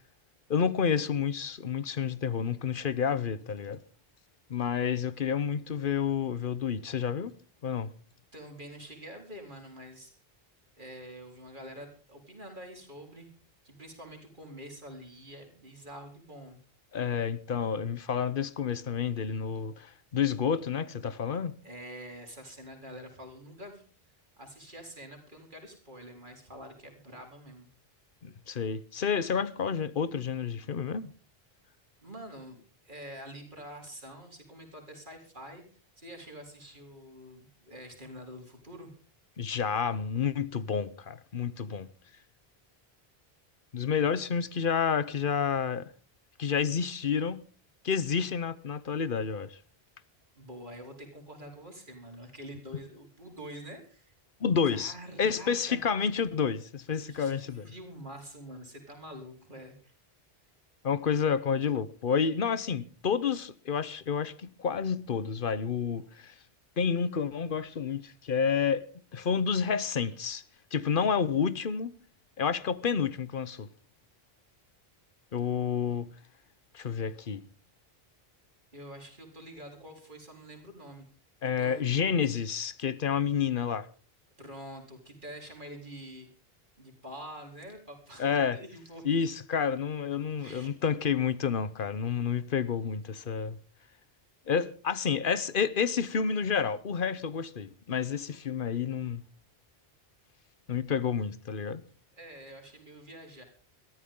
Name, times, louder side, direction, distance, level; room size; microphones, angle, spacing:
voice 1, 0.5-3.8 4.5-7.3 7.6-7.9 16.9-21.6 28.2-31.1 39.4-41.9 43.7-45.9 46.4-47.4 47.8-49.6 54.4-57.7 60.8-66.3 66.8-68.8 69.1-70.4 70.7-71.9 72.4-73.7 75.3-76.1 76.7-77.4 81.4-83.9 88.2-88.6 89.0-93.6 94.5-99.2 100.7-101.8, left 6 dB, 60° left, 1.0 m, -29 dB
voice 2, 8.3-10.1 10.8-13.3 13.6-16.6 21.6-23.9 24.4-27.7 32.0-32.6 32.8-35.6 36.0-38.9 50.4-54.1 54.6-55.8 57.1-59.9 78.7-81.0 81.6-81.8 84.4-86.3 86.8-89.0 90.4-90.7 102.1-103.4, equal, 55° right, 4.3 m, -46 dB
21.5 x 14.0 x 3.8 m
omnidirectional pair, 1.0 m